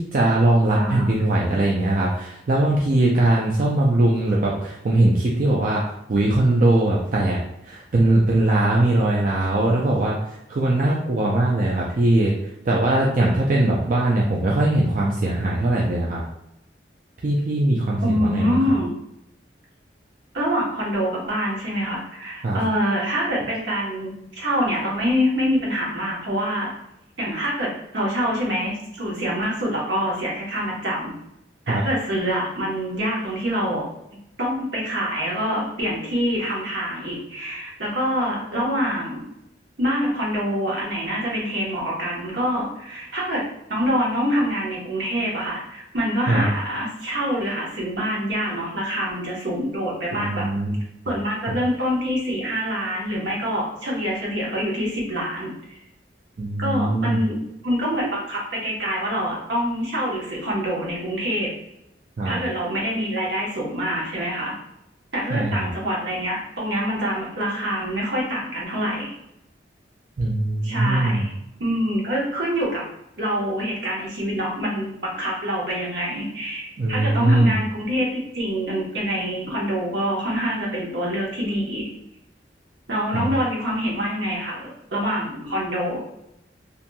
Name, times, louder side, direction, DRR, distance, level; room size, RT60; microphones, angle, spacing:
voice 1, 0.0-5.8 6.1-10.2 10.5-12.3 12.7-16.2 17.2-18.6 22.4-22.6 31.7-31.8 46.3-46.5 50.1-50.8 51.5-51.6 56.4-57.2 62.2-62.4 65.3-65.7 70.2-71.3 76.8-77.5 83.1-83.3, right 1 dB, 45° right, -4 dB, 0.4 m, -20 dB
voice 2, 0.7-1.1 18.0-18.9 20.3-26.7 27.2-31.1 31.7-33.9 34.4-39.2 39.8-43.4 43.7-50.4 51.0-55.8 56.6-61.5 62.2-64.5 65.1-69.1 70.6-71.3 71.6-72.8 73.2-81.9 82.9-86.0, equal, 80° right, -4 dB, 1.0 m, -25 dB
2.8 x 2.5 x 2.2 m, 0.81 s
head